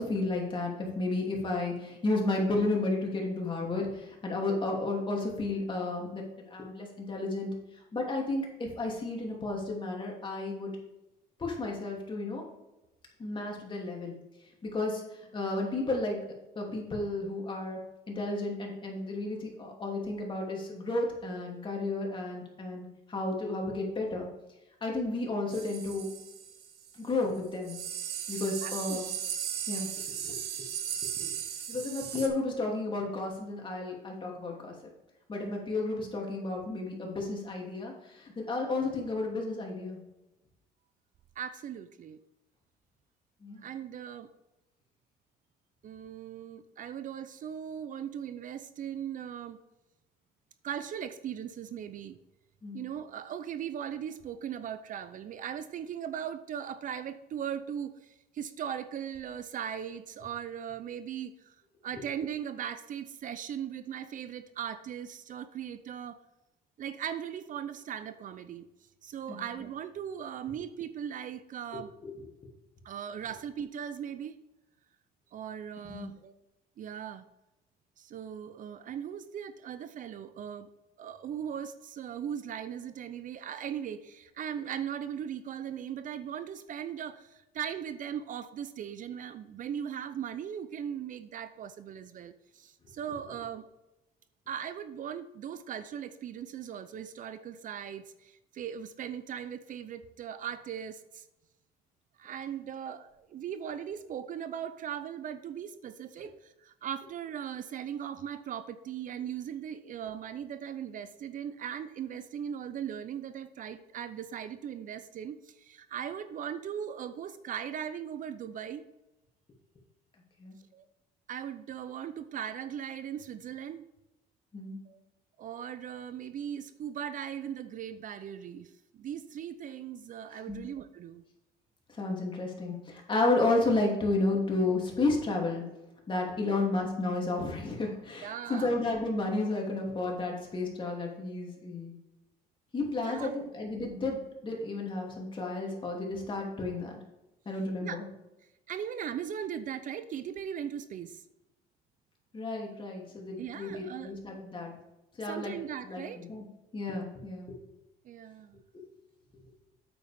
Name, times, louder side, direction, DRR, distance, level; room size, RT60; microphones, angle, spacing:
voice 1, 0.0-6.2 6.5-7.5 7.9-10.7 11.4-12.4 13.2-14.1 14.6-15.0 15.3-16.2 16.5-17.8 18.1-24.3 24.8-26.1 27.0-27.8 28.3-29.0 29.7-29.9 30.3-30.4 31.2-31.3 31.7-34.7 35.3-40.0 43.4-43.7 52.6-52.8 69.3-69.4 72.0-72.2 75.8-76.1 120.4-120.5 124.5-124.8 130.5-130.6 132.0-135.6 136.1-141.9 142.7-144.2 144.4-147.0 147.5-148.0 152.3-154.7 155.2-155.5 155.8-156.4 156.7-157.5, left 2 dB, 30° left, 0 dB, 2.9 m, -32 dB
sound 1, 25.5-27.0 27.3-27.4 27.6-32.3, right 9 dB, 75° right, 1.4 m, -37 dB
voice 2, 28.6-29.0 41.4-42.2 43.6-44.3 45.8-49.6 50.6-52.2 52.7-61.5 61.8-66.2 66.8-68.7 69.0-71.9 72.8-74.4 75.3-76.3 76.8-77.3 78.0-80.7 81.0-93.6 94.5-101.3 102.2-118.9 120.7-120.8 121.3-123.9 124.9-125.0 125.4-131.2 136.4-136.8 138.2-138.8 141.5-141.7 143.0-143.3 147.8-148.0 148.7-151.2 153.4-154.2 155.2-156.2 158.0-158.6, right 9 dB, 50° right, 12 dB, 0.6 m, -39 dB
8.8 x 8.0 x 3.6 m, 0.96 s
cardioid pair, 110°, 17 cm